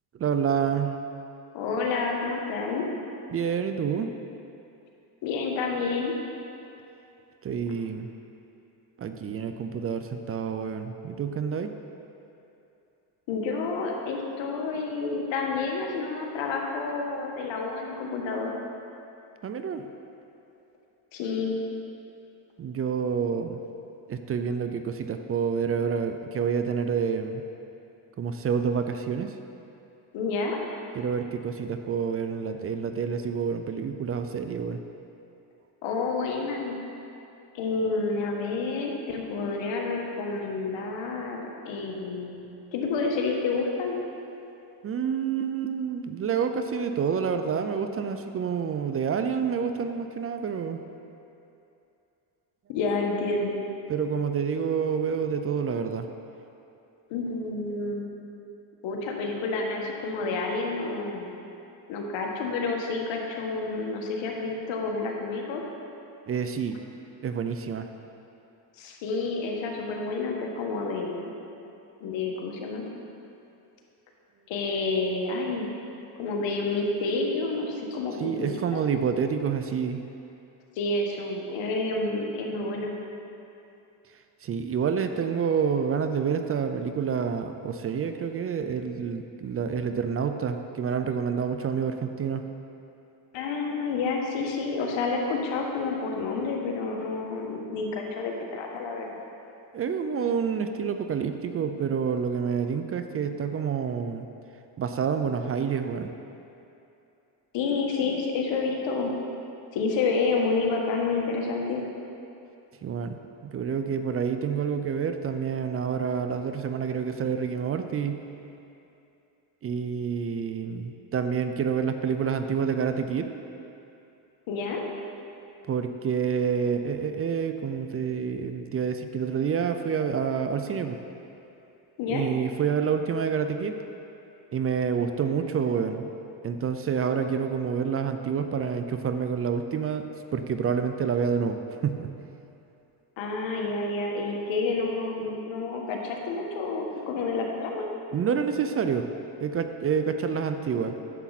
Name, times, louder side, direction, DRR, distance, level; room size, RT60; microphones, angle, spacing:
voice 1, 0.2-1.0 3.3-4.1 7.4-8.1 9.0-11.7 19.4-19.8 22.6-23.6 24.1-27.4 28.2-29.3 30.9-34.8 44.8-50.8 53.9-56.0 66.3-66.8 67.2-67.9 78.2-80.0 84.4-92.5 99.7-104.3 104.8-106.1 112.8-118.2 119.6-123.3 125.7-131.0 132.1-133.7 134.5-136.1 136.4-140.1 140.3-142.1 148.1-149.1 149.4-151.0, right 6 dB, 30° right, 7 dB, 0.4 m, -28 dB
voice 2, 1.5-2.8 5.2-6.1 13.3-18.5 21.1-21.6 30.1-30.6 35.8-36.8 37.5-42.4 42.7-44.0 52.7-53.6 57.1-58.1 58.8-61.3 61.9-65.6 68.8-71.4 72.0-72.8 74.5-75.7 76.2-78.8 80.7-82.9 93.3-99.2 107.5-109.1 109.7-111.9 124.5-124.8 132.0-132.2 143.2-147.9 151.0-151.1, left 3 dB, 75° left, 0 dB, 1.5 m, -29 dB
10.0 x 7.2 x 4.1 m, 2.8 s
cardioid pair, 105°, 46 cm